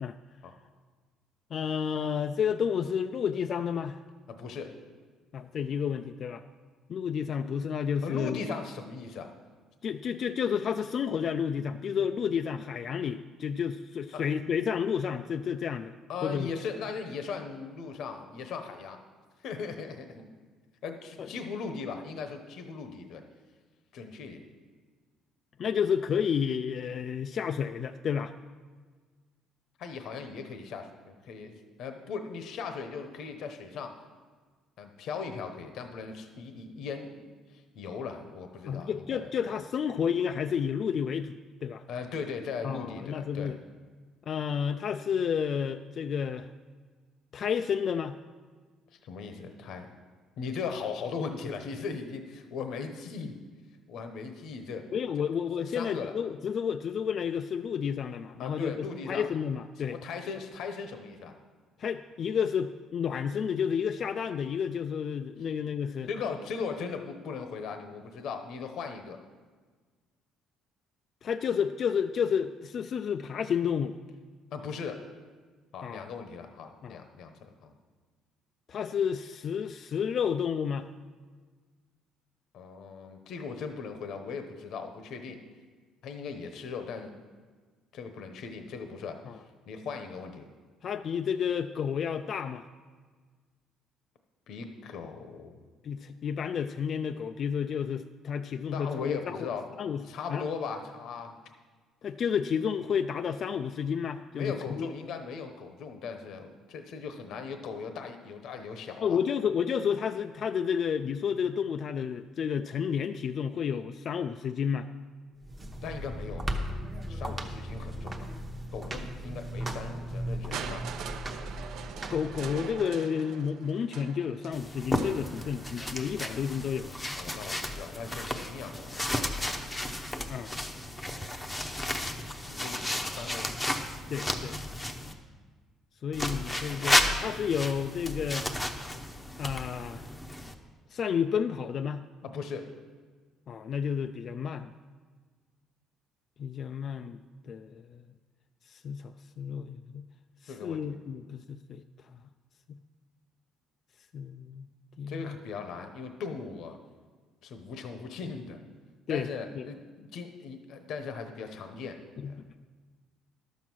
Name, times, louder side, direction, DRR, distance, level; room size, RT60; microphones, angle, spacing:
voice 1, 1.5-4.0 5.3-6.4 6.9-8.4 9.8-15.9 16.2-16.5 21.2-21.3 25.6-28.3 38.6-41.4 41.6-41.8 42.6-43.6 44.3-46.5 47.3-48.2 54.9-60.0 61.8-66.1 71.2-73.9 75.8-76.0 76.8-77.0 78.7-80.9 89.3-89.4 90.8-92.6 95.8-99.5 99.8-100.0 100.3-100.5 102.0-104.9 109.0-114.9 122.1-127.0 130.3-130.6 134.1-134.6 136.0-138.5 139.4-140.0 140.9-142.0 143.5-144.7 146.4-147.2 147.5-147.9 148.7-150.0 150.4-151.8 154.1-154.7 155.0-155.3 159.1-159.3 159.5-159.7 162.2-162.3, left 7 dB, 40° left, 8 dB, 0.3 m, -31 dB
voice 2, 4.3-4.7 8.0-9.3 14.1-14.2 16.1-19.0 19.4-20.2 20.8-23.2 23.9-24.4 29.8-30.9 31.2-31.5 31.8-34.0 34.8-39.2 41.9-43.6 49.0-49.9 50.4-53.4 53.9-54.8 55.7-56.1 58.4-59.3 59.8-61.3 66.1-69.2 74.5-75.0 75.7-77.7 82.5-85.4 86.0-87.1 87.9-89.2 89.7-90.5 94.5-95.6 98.7-99.7 100.0-101.3 104.3-109.2 115.8-116.7 117.1-118.4 118.7-120.8 126.1-126.4 127.2-129.6 130.7-130.9 132.5-133.7 142.2-142.7 150.5-150.9 151.2-151.3 155.1-156.8 157.4-158.6 159.1-162.0 162.2-162.4, left 5 dB, 55° left, 6 dB, 0.9 m, -38 dB
sound 1, 115.4-122.8, equal, 20° right, 0.9 m, -37 dB
Crushing, 120.5-126.4 127.4-127.5, right 7 dB, 65° right, 0.7 m, -43 dB
sound 2, 124.5-135.1 136.1-140.5, left 1 dB, 10° left, 0.7 m, -33 dB
12.0 x 7.3 x 6.1 m, 1.5 s
cardioid pair, 160°, 0 cm